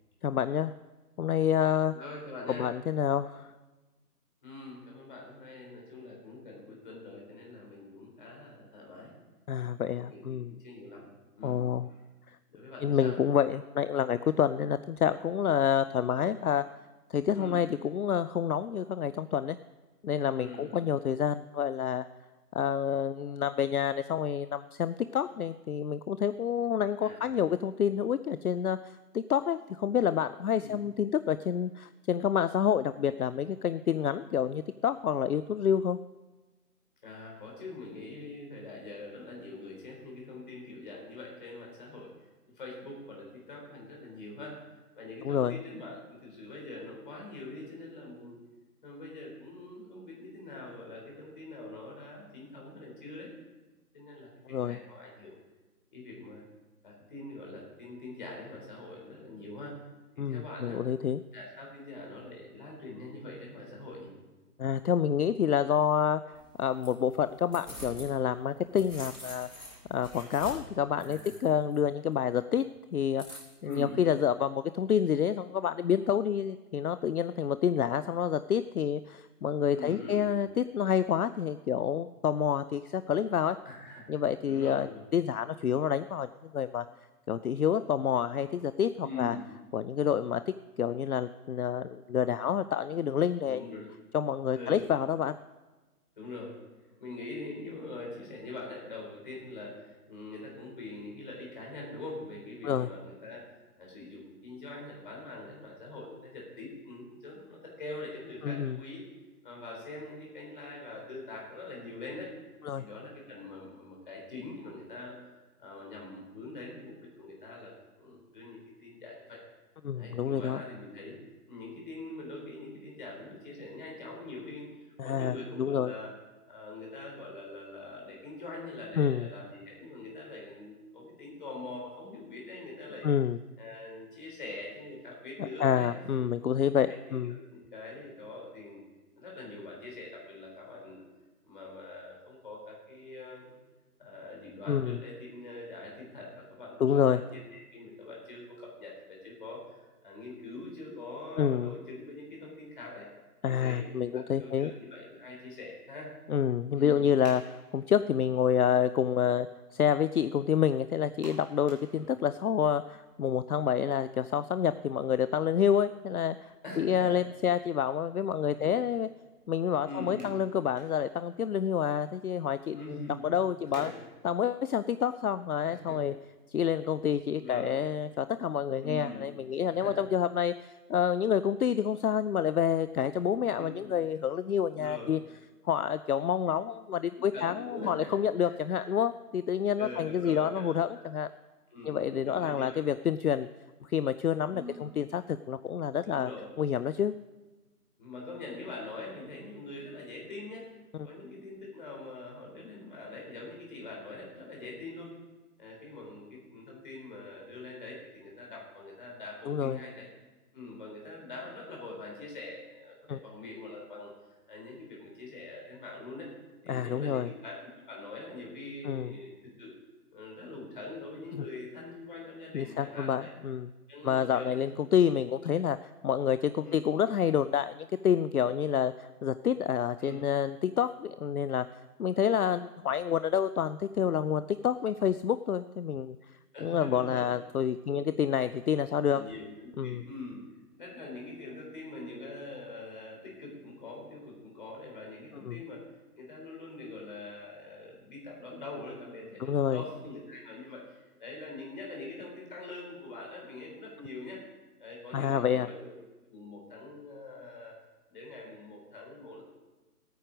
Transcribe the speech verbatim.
Chào bạn nhá. Hôm nay, a, Rồi, chào bạn của nha. bạn thế nào? Ừm, cảm ơn bạn. Hôm nay nói chung là cũng gần cuối tuần rồi, cho nên là mình cũng khá là thoải mái. À, vậy Công à? việc thì cũng Ừm. chưa nhiều lắm. Ừm, Ồ, đối với bạn thì bên mình sao? cũng vậy, hôm nay cũng là ngày cuối tuần nên là tâm trạng cũng là thoải mái và thời tiết hôm nay thì Ừm, cũng, ơ, không nóng như các ngày trong tuần đấy, nên là mình cũng ừm, có nhiều thời gian, gọi là, ờ, nằm về nhà này, xong rồi nằm xem TikTok này, thì mình cũng thấy cũng hôm nay cũng có khá à, nhiều cái thông tin hữu ích ở trên, ơ, TikTok ấy. Thì không biết là bạn có hay ừm. xem tin tức ở trên trên các mạng xã hội, đặc biệt là mấy cái kênh tin ngắn kiểu như TikTok hoặc là YouTube Reels không? À, có chứ, mình nghĩ thời đại giờ rất là nhiều người xem những cái thông tin kiểu dạng như vậy trên mạng xã hội, Facebook hoặc là TikTok thành rất là nhiều ha. Và những cái Đúng thông rồi. tin trên mạng thì thực sự bây giờ nó quá nhiều đi, cho nên là mình, ờ, bây giờ cũng không biết như thế nào, gọi là, cái thông tin nào nó đã chính thống hay là chưa đấy. Cho nên là cái Đúng việc rồi. này có ảnh hưởng cái việc mà các tin, gọi là, tin tin giả trên mạng xã hội rất là nhiều ha. Thì theo Ừm, bạn mình á, cũng thấy thế. tại sao tin giả nó lại lan truyền nhanh như vậy trên mạng xã hội nhỉ? À, theo mình nghĩ thì là do, à, một bộ phận các bạn, kiểu như là, làm marketing, làm, à, à, quảng cáo ấy, thì các bạn ấy thích, ơ, đưa những cái bài giật tít, thì, ờ, nhiều khi là Ừm, dựa vào một cái thông tin gì đấy, xong các bạn ấy biến tấu đi thì nó tự nhiên nó thành một tin giả, xong nó giật tít thì mọi người ừm, thấy cái, ừm, a, tít nó hay quá thì, kiểu, tò mò thì sẽ click vào ấy. Như vậy đúng thì, rồi, ờ, đúng rồi. tin giả nó chủ yếu nó đánh vào những cái người mà, kiểu, thị hiếu, tò mò hay thích giật tít, hoặc là Ừm, của những cái đội mà thích, kiểu như là, ờ, lừa đảo, hoặc tạo những cái đường link để đúng rồi. cho mọi người click Ừ. vào đó bạn. Đúng rồi. Mình nghĩ như mà chia sẻ như bạn ấy, đầu tiên là, ừm, người ta cũng vì những cái lợi ích cá nhân, đúng không? Về cái Đúng việc rồi, mà người ta, à, sử dụng kinh doanh hay là bán hàng trên mạng xã hội, người ta giật tít, ừm, cho nó thật keo để cho người ừm, khác ừm, chú ý, ờ, vào xem những cái kênh live và tương tác rất là nhiều lên đấy. đúng rồi, Thì đó là cái phần mà mà cái chính mà người ta, ờ, nhằm hướng đến cái mục đích của người ta là, ừm, đưa những cái tin giả như vậy. ừm, Đấy, đúng nhưng rồi ngoài đó. ra thì mình thấy những cái tin mà đôi khi những cái tin giả cũng được chia sẻ nhanh chóng, nhiều khi có những À, người không đúng được rồi, là, ờ, người ta, gọi là là là, để kinh doanh hay là để ừm, làm gì hết, nhưng mà người ta lại, có cái tính tò mò và không hiểu biết ấy, người ta lại, ừm, à, chia sẻ cho người khác biết nữa. à, Đấy, ừm, mình cũng thấy vậy, đấy, thì ừm, những cái đó thì rất là nhiều bạn chia sẻ, đặc biệt là các bạn mà mà không có các cái, a, à, dự đoán trước ừm, đây tin, ơ, giả hay tin thật, và các bạn đúng vội rồi, vã chia sẻ khi mà các bạn chưa có cập nhật và chưa có, à, nghiên cứu, chưa có ừm, đối chứng với những cái thông tin khác đấy. Thì à, đấy, mình các cũng cái thấy đối thế. tượng như vậy hay chia sẻ ha. Ừm, nhưng ví dụ Ừm, như là hôm trước thì mình ngồi, à, cùng, à, xe với chị công ty mình ấy, thế là chị đọc đâu được cái tin tức là sau, a, mùng một tháng bảy là, kiểu, sau sáp nhập thì mọi người được tăng lương hưu ấy, thế là chị, a, lên xe chị bảo với mọi người thế, mình mới bảo "Sao mới tăng ừm, lương cơ bản giờ lại tăng tiếp lương hưu à?" Thế chị hỏi chị, đọc ở đâu? Chị bảo "Tao mới xem TikTok xong." Đấy, xong rồi chị lên công ty chị rồi, kể cho tất cả mọi người nghe. ừm. Đấy, mình nghĩ là nếu mà trong trường hợp này, ờ, những người công ty thì không sao, nhưng mà lại về kể cho bố mẹ và những người hưởng lương hưu ở Đúng nhà rồi, thì họ, kiểu, mong ngóng mà đến cuối căng tháng thẳng. họ lại không nhận được chẳng hạn, đúng không? Thì tự nhiên nó Ừ, thành cái đúng gì rồi, đó nó hụt ừ, hẫng chẳng hạn. Như ừm, vậy thì rõ mình thấy ràng là cái việc tuyên truyền khi mà chưa nắm được cái thông ừm, tin xác thực nó cũng là rất đúng là rồi. nguy hiểm đó chứ. Mà công nhận như bạn nói mình thấy nhiều người rất là dễ tin nhá. Ừm, Có những cái tin tức nào mà họ đưa lên mạng đấy, giống như cái chị bạn nói đấy, rất là dễ tin luôn. À, khi mà cái thông tin mà đưa lên đấy thì người ta đọc và người ta đã không đúng tin rồi, ngay đấy. Ừm, và người ta đã rất là vội vàng chia sẻ, ờ, có thể ừm, bằng miệng hoặc là bằng, à, những cái việc mà chia sẻ ở trên mạng luôn đấy. Thì à, đấy đúng là những rồi, cái cái mà như bạn nói là nhiều khi ừm. thực sự, ờ, rất là hụt hẫng đối với những người thân xung quanh trong gia Chính đình xác chẳng đó hạn bạn. đấy. Ừm. Mà Nhưng dạo này lên công ty mình cũng thấy là mọi người trên công ty ừm, cũng rất hay đồn đại những cái tin, kiểu như là, giật tít ở trên, ừm, ơ, TikTok ấy, nên là mình thấy là hỏi nguồn ở đâu toàn thấy kêu là nguồn TikTok với Facebook thôi. Thế mình cũng, ờ, bảo đúng rồi. là thôi thì những cái tin này thì tin là sao Rất là được. nhiều thông tin, Ừm, ừm, rất là những cái tiềm thông tin mà nhiều cái, ờ, tích cực cũng có, tiêu cực cũng có này, và những cái thông ừm, tin mà người ta luôn luôn được, gọi là, ờ, đi tắp đón đầu ấy, còn đèn chạy đúng trước ô tô, rồi. người ta hay nói như vậy. Đấy là những nhất là những cái thông tin tăng lương của bạn á, mình thấy cũng rất nhiều nhá. Đấy, có những À, cái vậy à? buổi mà mùng một tháng, a đến ngày mùng một tháng một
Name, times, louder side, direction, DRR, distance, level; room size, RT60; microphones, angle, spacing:
voice 1, 0.2-0.7 1.2-1.9 2.5-3.5 9.5-10.6 11.4-11.9 12.8-16.6 17.1-19.6 20.0-22.0 22.5-36.0 45.2-45.6 54.5-54.8 60.2-61.2 64.6-69.7 69.9-72.7 72.9-83.6 84.1-86.9 87.3-89.4 89.7-90.4 90.8-93.6 94.1-95.4 102.6-102.9 108.4-108.8 112.7-112.8 119.8-120.6 125.0-125.9 129.0-129.3 133.0-133.4 135.6-137.4 144.7-145.0 146.8-147.2 151.4-151.8 153.4-154.7 156.3-159.5 159.7-169.1 169.5-173.9 174.2-176.1 176.5-185.2 185.6-191.3 191.9-193.5 193.9-196.3 196.6-197.1 209.5-209.8 213.1-213.2 216.7-217.3 218.8-219.1 221.4-221.5 222.5-223.7 224.0-231.7 232.0-236.2 236.6-239.2 239.8-240.0 245.4-245.6 249.4-249.8 255.1-255.7, left 9 dB, 70° left, 14 dB, 0.5 m, -28 dB
voice 2, 1.9-2.7 4.4-9.1 10.0-11.1 11.4-11.6 11.9-12.0 12.5-13.2 17.3-17.6 20.4-20.8 27.0-27.2 30.5-30.8 37.0-42.2 42.5-44.6 44.9-48.4 48.8-53.3 53.9-55.4 55.9-56.4 56.8-59.8 60.2-60.8 61.3-64.1 71.0-71.4 73.6-74.0 79.7-80.2 83.7-84.0 84.4-85.0 89.0-89.5 93.4-93.9 94.5-94.9 96.2-96.7 97.0-103.5 103.8-109.1 109.4-112.3 112.7-119.4 119.9-121.2 121.5-126.1 126.5-133.1 133.6-136.3 136.8-137.2 137.5-138.8 139.2-141.0 141.4-143.6 144.0-153.1 153.4-156.1 156.7-157.1 161.9-162.1 166.6-167.2 168.5-168.8 169.8-170.3 172.8-173.3 173.7-173.9 175.7-176.0 177.4-177.7 178.8-179.3 179.7-180.0 183.3-183.9 184.7-185.1 186.5-186.6 187.1-188.1 188.4-188.6 189.8-190.7 191.7-192.8 194.4-194.9 196.1-196.5 198.0-205.1 205.6-210.1 210.5-214.1 214.5-216.3 216.6-219.7 220.1-223.3 223.9-224.7 226.6-226.7 230.0-230.2 236.5-237.3 237.9-238.2 239.1-240.4 240.8-245.8 246.2-254.4 254.8-255.9 256.3-257.7 258.1-259.4, left 2 dB, 30° left, -2 dB, 3.7 m, -44 dB
sound 1, 66.3-68.1 68.5-71.8 73.2-73.7, right 1 dB, ahead, 2.4 m, -46 dB
sound 2, 157.0-174.1, right 2 dB, 25° right, 1.9 m, -59 dB
15.5 x 9.3 x 5.0 m, 1.2 s
figure-of-eight pair, 160°, 47 cm